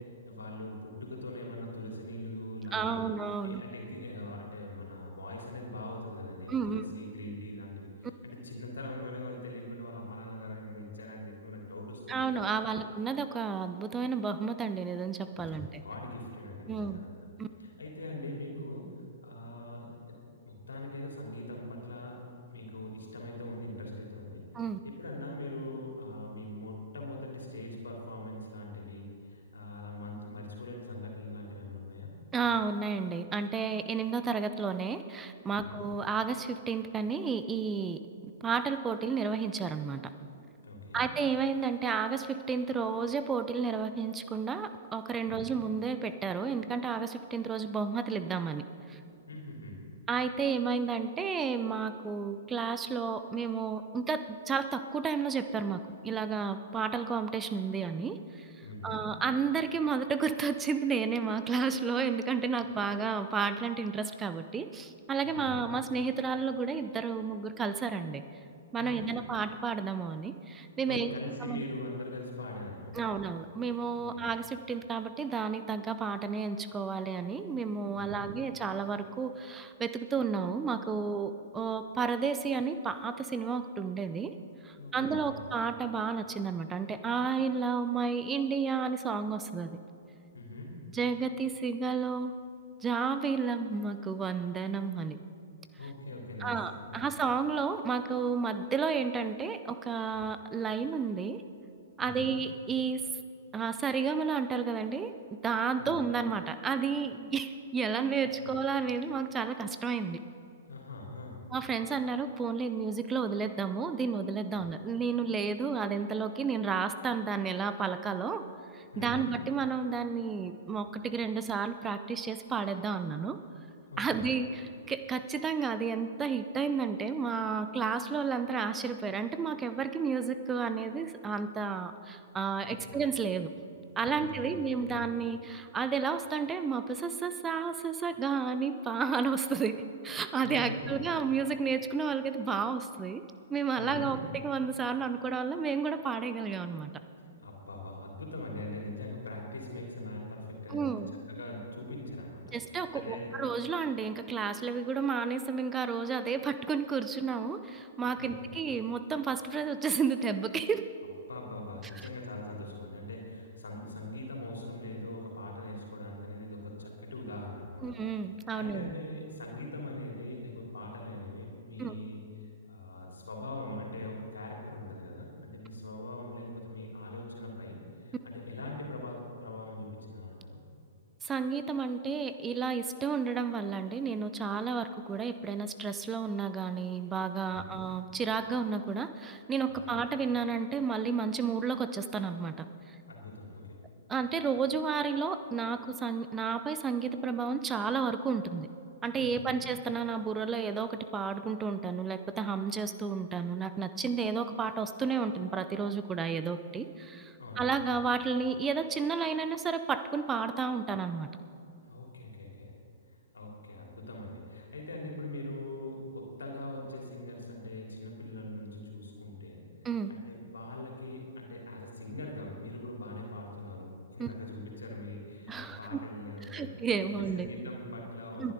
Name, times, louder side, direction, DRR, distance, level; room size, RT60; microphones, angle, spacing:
voice 1, 0.0-3.1 3.4-12.8 15.3-17.2 17.6-20.2 20.4-22.2 22.5-24.4 24.8-32.1 35.5-35.8 40.6-41.0 45.3-45.5 49.3-49.8 58.6-59.0 65.2-65.6 68.8-69.1 70.9-72.9 74.0-74.2 77.9-78.3 84.8-85.4 90.3-90.8 95.7-97.1 100.1-100.2 102.0-102.3 105.8-105.9 108.4-108.5 110.7-111.4 118.9-119.3 123.9-124.2 132.7-133.0 134.0-134.6 134.9-135.0 140.4-140.9 143.8-144.1 147.4-151.0 151.3-153.3 158.2-158.5 161.3-167.8 168.3-180.6 187.4-187.8 189.7-190.0 193.1-193.8 199.2-199.5 207.4-208.0 211.8-212.7 213.3-219.6 220.1-226.8 227.1-228.5, left 1 dB, 70° left, 0 dB, 3.2 m, -42 dB
voice 2, 2.7-3.6 6.5-6.8 12.1-15.8 16.7-17.0 17.4-17.5 24.5-24.8 32.3-38.0 38.4-40.0 40.9-49.0 50.1-68.2 68.7-71.1 71.4-71.6 72.9-84.3 84.6-89.8 90.9-92.3 92.8-95.2 96.4-101.4 102.0-103.0 103.5-105.1 105.4-110.2 111.5-118.4 118.7-123.4 124.0-133.5 134.0-143.2 143.5-146.9 150.7-151.1 152.5-160.8 167.8-168.9 171.8-171.9 181.2-193.0 194.1-198.7 199.0-211.3 219.8-220.1 224.2-224.3 225.5-226.0 226.5-227.5 228.4-228.5, right 5 dB, 15° right, 10 dB, 0.6 m, -32 dB
21.0 x 10.5 x 3.8 m, 2.6 s
figure-of-eight pair, 115°, 0 cm